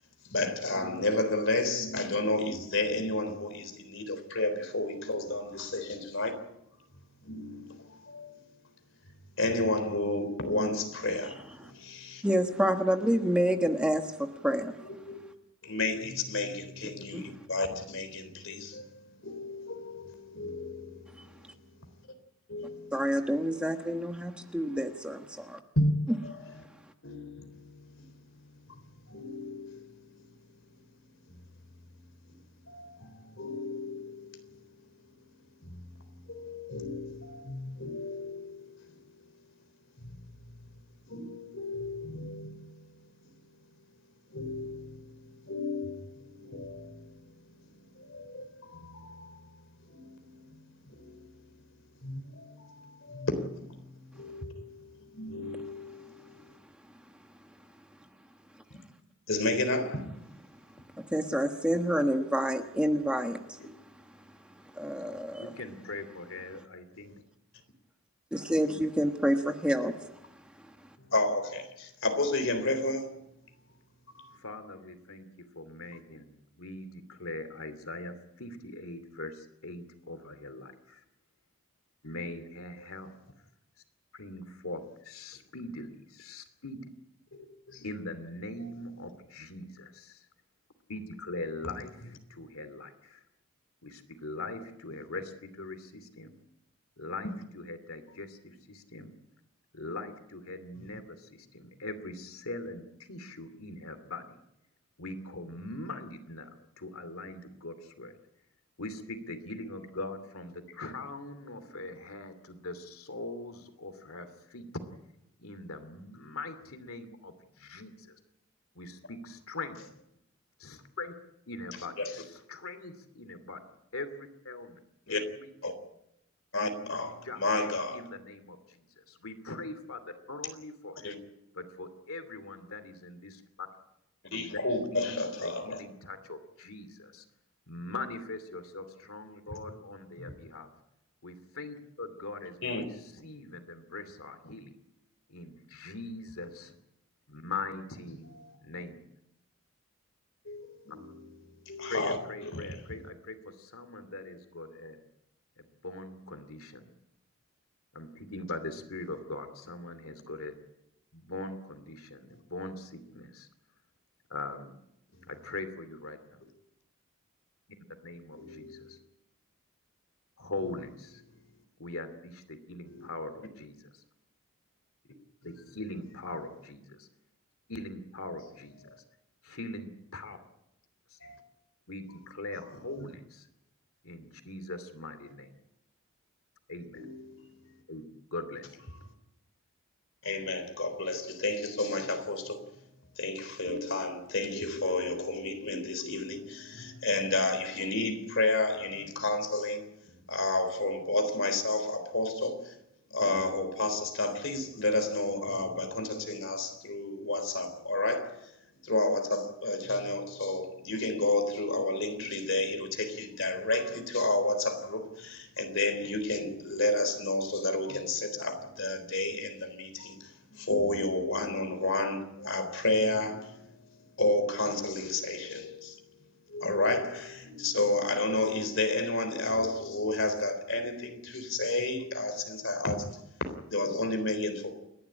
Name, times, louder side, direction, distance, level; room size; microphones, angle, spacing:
voice 1, 0.2-6.4 7.2-8.5 9.4-12.2 14.8-15.2 15.6-21.3 21.8-21.9 22.5-23.3 25.8-25.9 26.2-26.4 27.0-28.2 28.7-30.3 31.3-31.4 32.7-34.6 35.6-39.0 40.0-43.3 44.3-49.6 49.9-51.6 52.0-56.4 59.3-60.1 71.0-73.1 74.2-74.4 87.7-87.9 88.6-88.7 100.8-100.9 122.0-122.2 125.1-125.2 125.6-125.7 126.5-128.0 131.0-131.1 134.3-135.8 140.2-140.3 142.6-142.8 148.4-148.5 150.5-151.3 151.7-153.0 168.4-169.0 172.9-173.1 178.9-179.0 181.2-181.4 186.9-187.5 190.2-192.6 193.2-202.7 203.1-208.5 208.8-223.9 224.2-226.0 226.5-234.8, left 2 dB, 65° left, 3.8 m, -32 dB
voice 2, 12.2-14.9 17.1-17.3 22.9-25.6 61.1-63.6 64.7-65.5 68.3-70.1, equal, 5° right, 1.3 m, -28 dB
voice 3, 65.4-67.1 72.6-72.8 74.4-81.0 82.0-83.1 84.1-86.9 87.8-90.2 90.9-93.2 93.8-96.3 97.0-99.1 99.7-104.4 105.0-108.1 108.8-114.7 115.4-118.2 118.7-119.8 120.6-121.1 121.5-123.6 123.9-124.8 125.1-125.5 126.8-126.9 127.2-127.4 127.9-131.2 131.5-133.7 134.9-137.2 137.7-140.7 141.2-144.7 145.3-146.8 147.3-148.2 148.6-149.0 151.8-155.0 155.6-156.9 157.9-160.5 161.1-163.5 164.3-164.8 165.3-166.4 168.0-169.0 170.4-171.2 171.8-174.0 175.4-177.1 177.7-178.8 179.4-180.4 181.1-181.2 181.9-183.5 184.0-185.5 186.7-187.0 187.9-188.8, left 2 dB, 90° left, 2.7 m, -41 dB
29.0 x 11.5 x 10.0 m
head